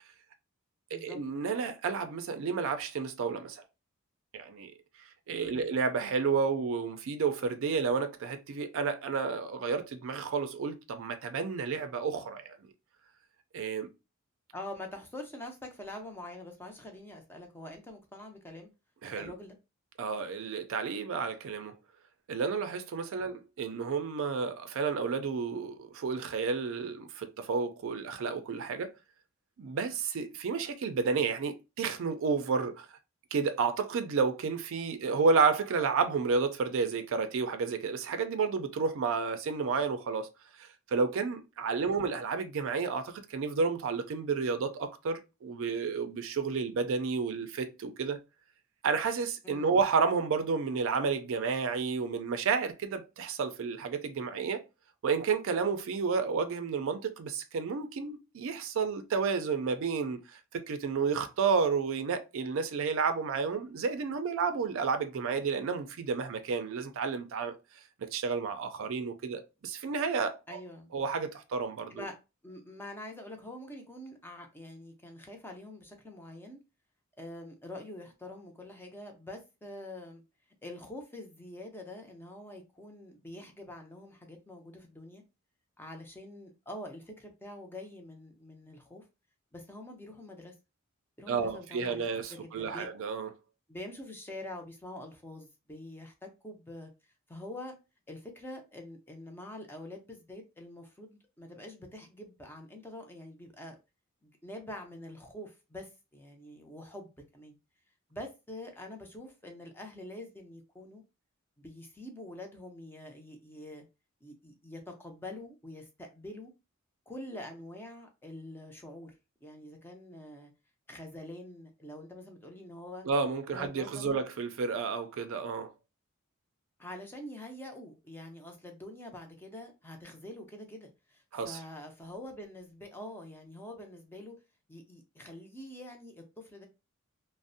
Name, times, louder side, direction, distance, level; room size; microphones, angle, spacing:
voice 1, 0.9-3.6 4.3-4.7 5.3-12.6 13.5-13.9 19.0-19.3 20.0-21.7 22.3-28.9 29.6-32.9 33.3-40.3 40.6-48.2 48.8-54.6 55.0-67.6 68.1-70.6 70.9-72.0 91.3-93.3 123.0-125.7 131.3-131.6, right 5 dB, 65° right, 0.4 m, -31 dB
voice 2, 14.5-18.7 19.2-19.6 23.1-23.4 41.8-42.0 49.4-49.8 70.5-70.9 71.9-72.1 72.4-76.6 77.2-80.2 80.6-85.2 85.8-89.1 89.5-90.5 91.2-92.0 92.3-92.9 93.7-96.9 97.3-97.7 98.1-103.8 104.2-107.6 108.1-111.0 111.6-113.9 114.2-116.5 117.1-119.1 119.4-120.5 120.9-123.1 123.5-124.3 126.8-134.3 134.7-136.7, left 1 dB, 10° left, 0.5 m, -45 dB
2.5 x 2.0 x 2.5 m
head